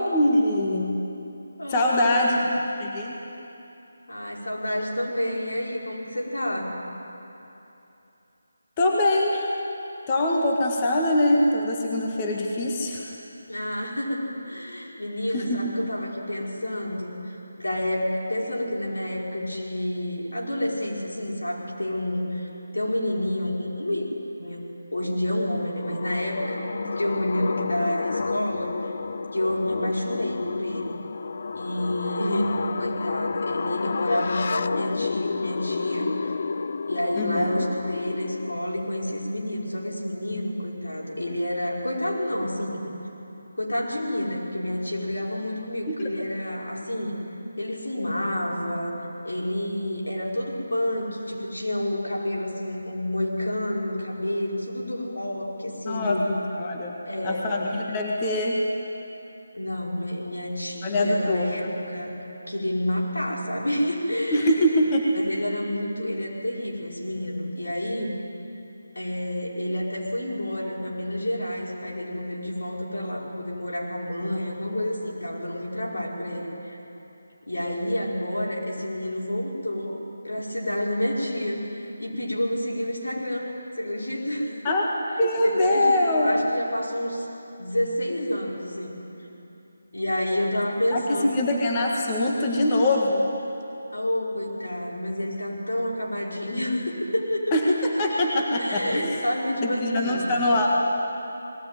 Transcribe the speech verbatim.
Ih, saudade. Ai, saudade também. E aí, como que você tá? Tô bem. Tô um pouco cansada, né? Toda segunda-feira é difícil. Ah, menina, sabe o que eu tava aqui pensando? Da época, pensando aqui na minha época de adolescência, assim, sabe? Que tem um, tem um menininho, um, um menino, né? Hoje em dia é um homem, né? Mas na época que eu tava aqui na escola, que eu me apaixonei por ele. E, coitado, ele namorava com uma minha tia, minha tia. E aí eu lá Uhum. estudei na escola e conheci esse menino. Só que esse menino, coitado, ele era. Coitado não, assim. Coitado de mim, né? Porque minha tia brigava muito comigo, porque ele era assim, ele fumava, ele era todo punk, tipo, tinha o cabelo assim, com um moicano no cabelo, tudo rock, assim. Nossa Senhora. A É, família deve ter não, mi- minha tia olhado na torto. época queria me matar, sabe? Mas ele era muito, ele era terrível, esse menino. E aí, é, ele até foi embora para Minas Gerais, o pai dele mandou ele de volta para lá para poder morar com a mãe, alguma coisa assim, que tava dando muito trabalho para ele. E aí agora esse menino voltou para a cidade da minha tia e pediu para me seguir no Instagram. Você acredita? Ah, meu Eu acho que Deus! já passou uns dezesseis anos assim. E aí eu tava Será que esse pensando, menino tá querendo assunto de novo? oh, coitado, mas ele tá tão acabadinho. Sabe, tipo Ele já não assim, está no ar.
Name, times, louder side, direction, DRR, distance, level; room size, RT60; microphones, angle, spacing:
voice 1, 0.1-1.0 1.7-3.1 8.8-9.6 10.1-13.2 15.3-15.7 37.2-37.6 45.9-46.0 55.9-56.2 56.6-57.0 57.2-58.6 60.8-61.7 64.3-65.1 84.6-84.8 85.2-86.4 90.9-93.3 97.5-99.2 99.6-100.7, left 1 dB, 25° left, -1 dB, 1.8 m, -23 dB
voice 2, 1.6-2.4 4.1-6.7 13.5-24.1 24.4-24.6 24.9-28.9 29.3-31.0 31.5-36.3 36.9-42.8 43.6-47.2 47.6-48.9 49.2-56.3 57.1-57.5 59.5-62.2 62.5-64.6 65.3-68.1 69.0-76.8 77.5-83.5 83.8-84.5 85.4-87.3 87.6-89.0 89.9-91.3 93.9-97.6 98.6-100.3, left 1 dB, 85° left, -3 dB, 5.5 m, -29 dB
sound 1, 25.5-38.6, left 4 dB, 50° left, 0.4 m, -30 dB
19.5 x 17.0 x 9.3 m, 2.9 s
figure-of-eight pair, 165°, 0 cm